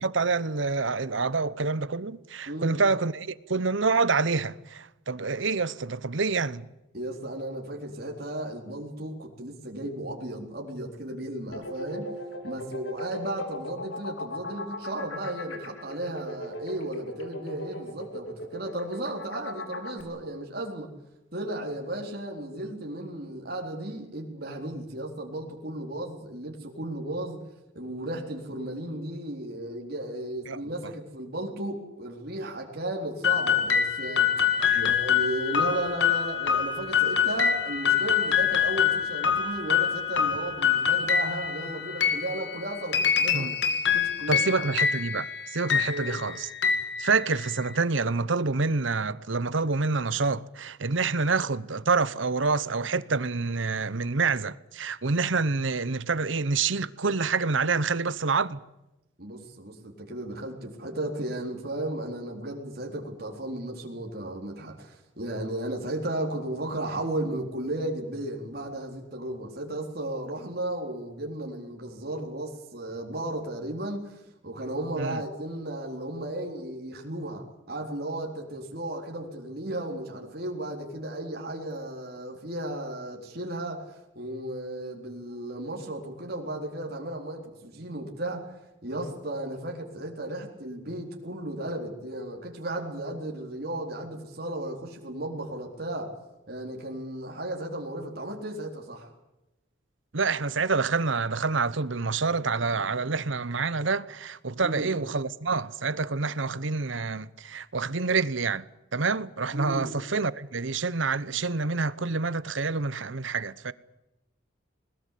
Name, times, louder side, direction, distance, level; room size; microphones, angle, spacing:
voice 1, 0.0-6.7 30.5-30.6 34.6-34.9 43.3-43.6 44.3-46.5 47.0-58.6 75.0-75.2 100.1-108.6 108.9-113.7, right 4 dB, 75° right, 1.0 m, -27 dB
voice 2, 2.5-2.8 6.9-12.1 12.4-20.9 21.3-27.4 27.7-43.5 43.9-44.7 45.9-46.2 59.2-83.8 84.2-96.1 96.5-99.1 104.6-104.9 109.5-109.9, right 1 dB, 50° right, 4.0 m, -35 dB
sound 1, 11.5-20.0, left 1 dB, 75° left, 4.0 m, -37 dB
sound 2, 33.2-47.7, left 7 dB, 60° left, 2.3 m, -25 dB
21.0 x 20.5 x 8.4 m
head